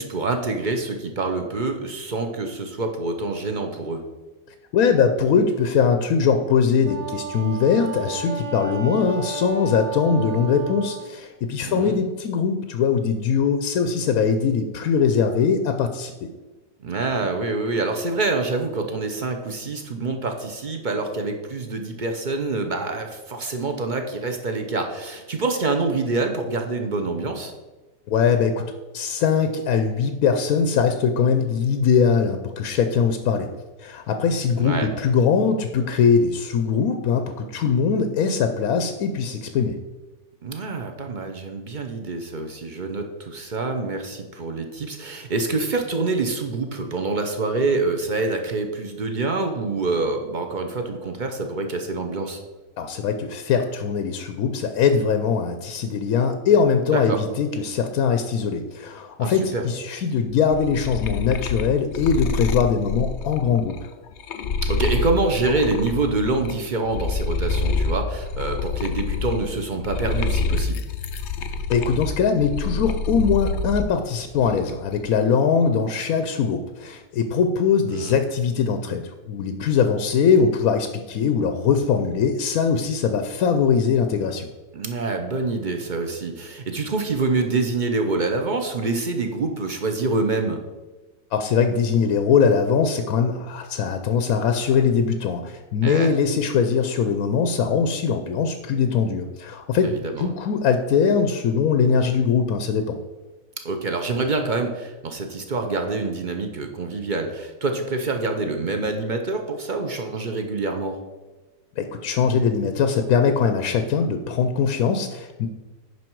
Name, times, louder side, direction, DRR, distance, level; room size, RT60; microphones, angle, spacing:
voice 1, 0.0-4.0 11.6-12.0 16.8-27.5 34.6-34.9 40.4-52.4 56.9-57.2 59.2-59.6 64.6-70.8 77.9-78.2 84.7-90.6 95.8-96.1 99.8-100.3 103.6-111.0, right 3 dB, 50° right, 5 dB, 0.5 m, -26 dB
voice 2, 4.7-16.1 28.1-28.6 28.9-33.5 33.8-39.8 52.8-63.9 71.7-84.5 91.3-103.0 111.8-115.5, left 6 dB, 65° left, 7 dB, 0.9 m, -21 dB
Wind instrument woodwind instrument, 6.8-11.1, right 3 dB, 75° right, 1.8 m, -33 dB
sound 1, 60.3-66.5 66.9-73.9 74.3-74.9, left 4 dB, 85° left, 0.6 m, -27 dB
9.6 x 5.8 x 4.6 m, 1.2 s
omnidirectional pair, 1.9 m